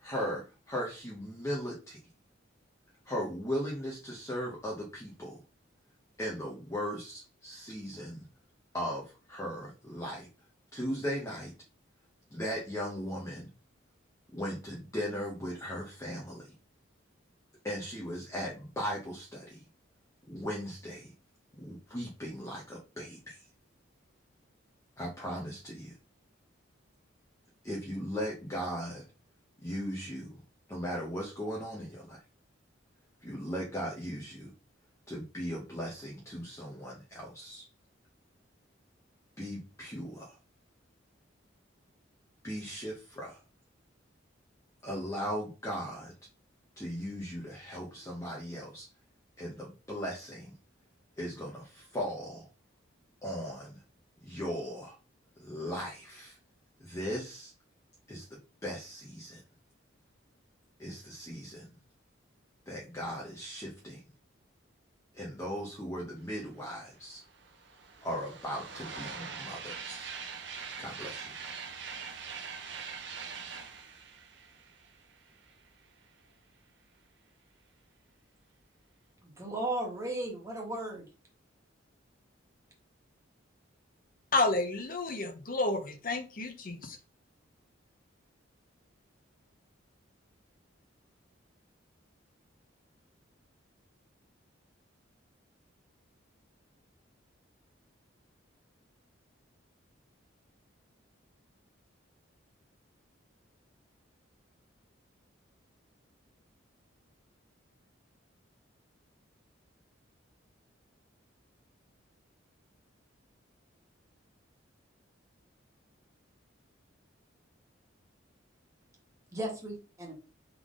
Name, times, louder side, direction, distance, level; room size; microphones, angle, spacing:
voice 1, 0.0-2.0 3.1-5.4 6.2-8.3 8.7-10.3 10.7-11.5 12.3-13.5 14.3-16.5 17.6-19.6 20.3-21.1 21.6-23.4 25.0-26.0 27.6-29.1 29.6-30.3 30.7-32.2 33.2-34.5 35.1-37.7 39.4-40.4 42.4-43.4 44.8-46.1 46.8-48.9 49.4-50.5 51.2-52.5 53.2-53.8 54.2-55.0 55.4-56.4 56.8-57.5 58.1-59.4 60.8-61.7 62.7-64.0 65.1-67.2 68.0-70.1 70.8-71.4, equal, 15° left, 0.8 m, -38 dB
sound 1, 66.7-66.8 67.0-75.7, right 5 dB, 60° right, 0.8 m, -43 dB
voice 2, 79.2-81.1 119.3-120.1, right 1 dB, 15° right, 1.2 m, -36 dB
voice 3, 84.3-87.0, left 2 dB, 45° left, 0.7 m, -30 dB
3.7 x 3.4 x 3.7 m
head